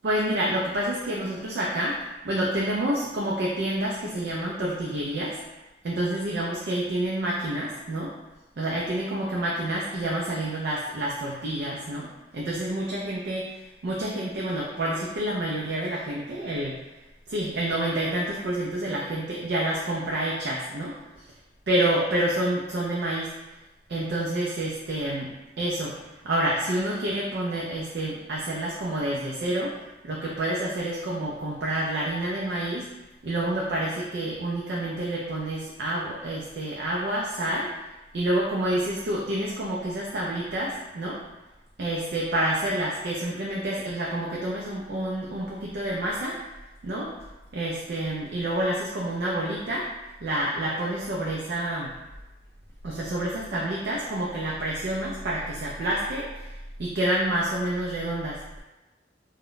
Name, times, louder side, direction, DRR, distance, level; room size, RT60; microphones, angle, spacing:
voice 1, 0.0-5.4 5.8-8.1 8.6-16.8 17.3-21.3 21.7-23.3 23.9-25.3 25.6-32.9 33.2-37.7 38.1-41.2 41.8-46.4 46.8-47.1 47.5-49.9 50.2-51.9 52.8-56.5 56.8-58.6, right 1 dB, 60° right, -4 dB, 0.4 m, -28 dB
2.1 x 2.0 x 3.8 m, 1.0 s
head